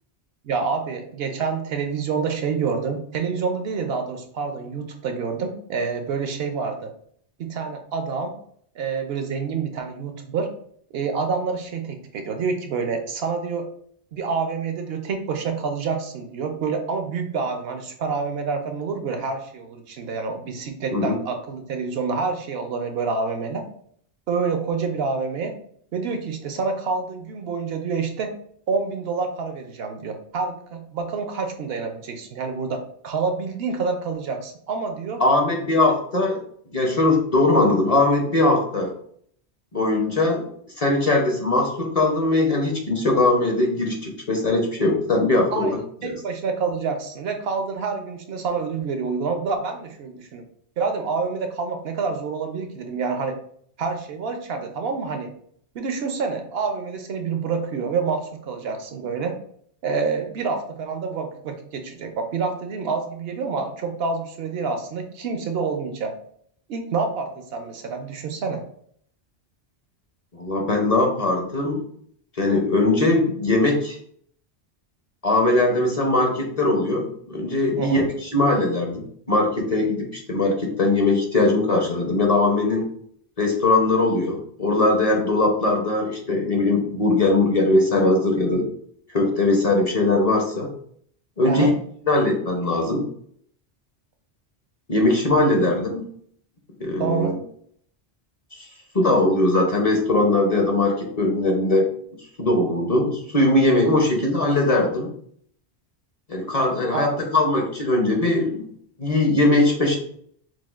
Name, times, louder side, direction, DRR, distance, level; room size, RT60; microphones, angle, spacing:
voice 1, 0.4-6.9 7.4-8.3 8.8-10.5 10.9-13.7 14.1-23.6 24.3-25.5 25.9-28.3 28.7-32.8 33.0-35.2 35.9-36.0 45.5-45.8 46.0-50.4 50.8-53.3 53.8-55.3 55.7-59.3 59.8-66.1 66.7-68.6 77.8-78.1 91.4-91.7 97.0-97.4 106.9-107.3, right 5 dB, 70° right, 6 dB, 0.8 m, -27 dB
voice 2, 35.2-36.4 36.7-38.9 39.7-40.4 40.8-45.8 46.0-46.1 70.3-71.8 72.4-74.0 75.2-82.9 83.4-88.7 89.1-90.7 91.4-91.7 92.1-93.0 94.9-96.0 96.8-97.4 98.5-98.7 98.9-101.9 102.4-105.1 106.3-108.7 109.0-110.0, left 2 dB, 40° left, 1 dB, 0.7 m, -20 dB
6.0 x 2.3 x 2.3 m, 0.62 s
omnidirectional pair, 1.1 m